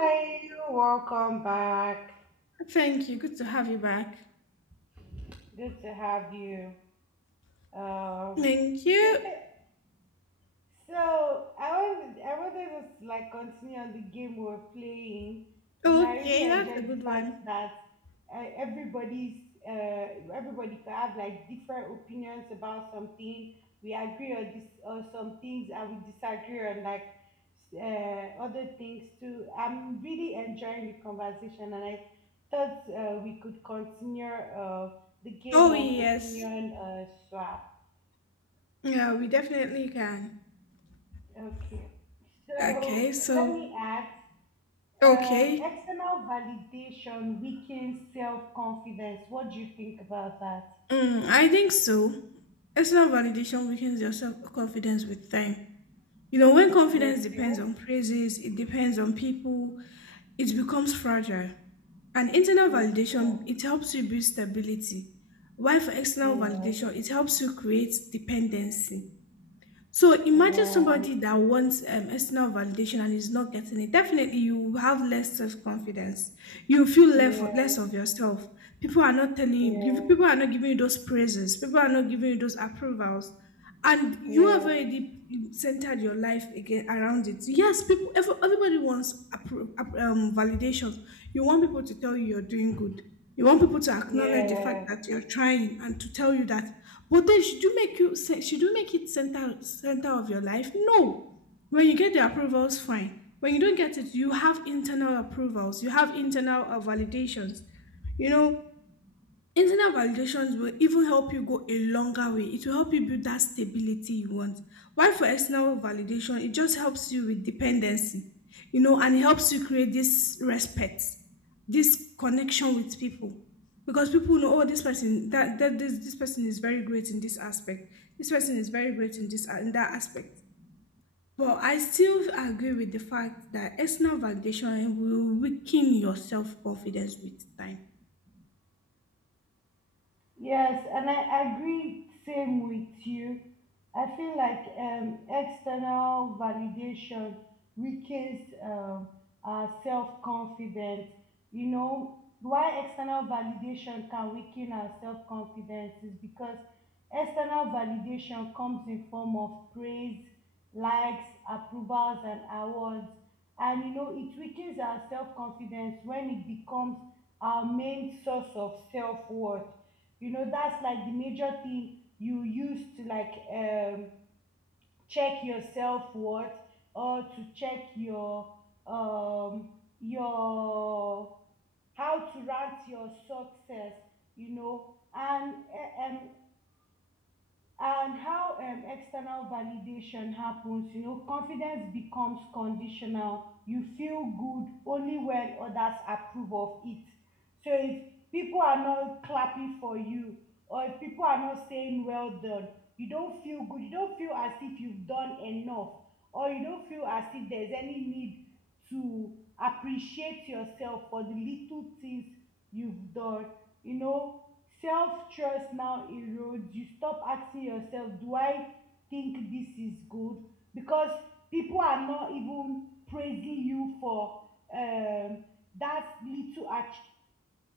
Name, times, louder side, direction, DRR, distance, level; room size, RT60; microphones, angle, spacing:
voice 1, 0.0-2.0 5.1-6.7 7.7-8.5 9.0-9.4 10.9-15.4 15.9-17.7 18.3-19.3 19.6-23.5 23.8-27.0 27.7-32.0 32.5-34.9 35.2-37.1 37.3-37.6 41.3-41.9 42.5-44.1 45.0-50.6 56.9-57.6 62.7-63.4 66.2-66.7 70.3-71.1 77.1-77.8 79.6-80.1 83.7-83.8 84.3-84.8 92.7-92.8 94.1-94.9 140.4-142.0 142.2-143.4 143.9-147.4 147.8-149.1 149.4-151.1 151.5-152.1 152.4-156.6 157.1-160.2 160.7-163.1 163.6-167.0 167.4-169.6 170.2-171.9 172.2-174.1 175.1-176.5 176.9-178.4 178.9-179.7 180.0-181.3 182.0-183.9 184.4-184.8 185.1-186.3 187.8-197.0 197.6-198.0 198.3-200.3 200.7-202.7 203.0-205.9 206.3-208.3 208.9-209.3 209.6-212.3 212.7-213.5 213.8-214.3 214.8-218.7 219.1-220.4 220.7-221.2 221.5-222.8 223.1-224.3 224.7-225.4 225.7-227.0, equal, 5° right, -2 dB, 1.5 m, -34 dB
voice 2, 2.7-4.0 8.4-9.2 15.8-17.3 35.5-36.2 38.8-40.3 42.6-43.5 45.0-45.6 50.9-52.2 52.8-55.6 56.3-59.7 60.4-61.5 62.1-65.0 65.6-67.9 68.3-69.0 70.0-76.2 76.4-78.4 78.8-83.3 83.8-85.0 85.3-89.1 89.4-90.9 91.3-92.9 93.4-96.6 97.1-98.8 99.1-99.5 99.8-101.1 101.7-103.1 103.4-107.5 108.2-108.5 109.6-114.5 115.0-118.0 118.7-120.9 121.7-121.9 122.2-123.3 123.9-127.8 128.2-130.2 131.4-137.3 137.6-137.8, left 3 dB, 60° left, 9 dB, 1.2 m, -25 dB
19.0 x 6.4 x 9.8 m, 0.66 s
head